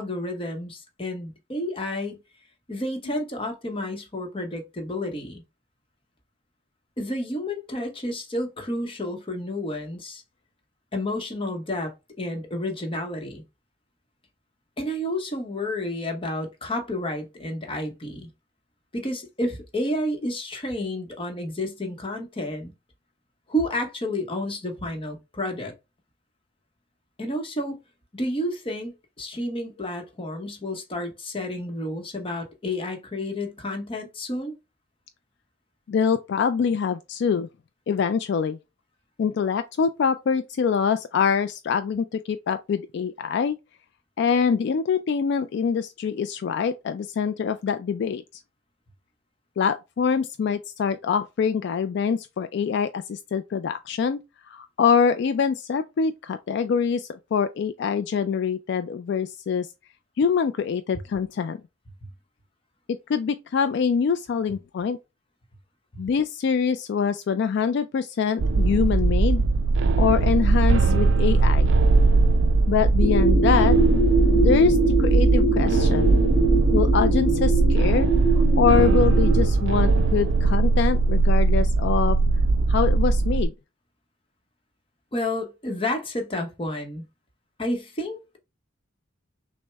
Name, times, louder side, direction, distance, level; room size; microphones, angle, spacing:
voice 1, 0.0-2.2 2.7-5.4 7.0-10.2 10.9-13.4 14.8-18.3 18.9-22.7 23.5-25.7 27.2-27.8 28.1-34.6 85.1-87.0 87.6-88.4, left 1 dB, 25° left, 0.9 m, -30 dB
voice 2, 35.9-37.5 37.9-38.6 39.2-43.6 44.2-48.2 49.6-54.2 54.5-59.7 60.2-61.6 63.1-65.0 66.0-69.4 70.0-71.7 72.7-73.8 74.4-76.1 76.7-78.1 78.4-82.2 82.7-83.5, left 6 dB, 60° left, 0.3 m, -24 dB
sound 1, 68.4-83.5, right 3 dB, 65° right, 0.4 m, -20 dB
sound 2, 73.0-79.5, right 2 dB, 25° right, 1.8 m, -23 dB
6.1 x 2.1 x 3.3 m
head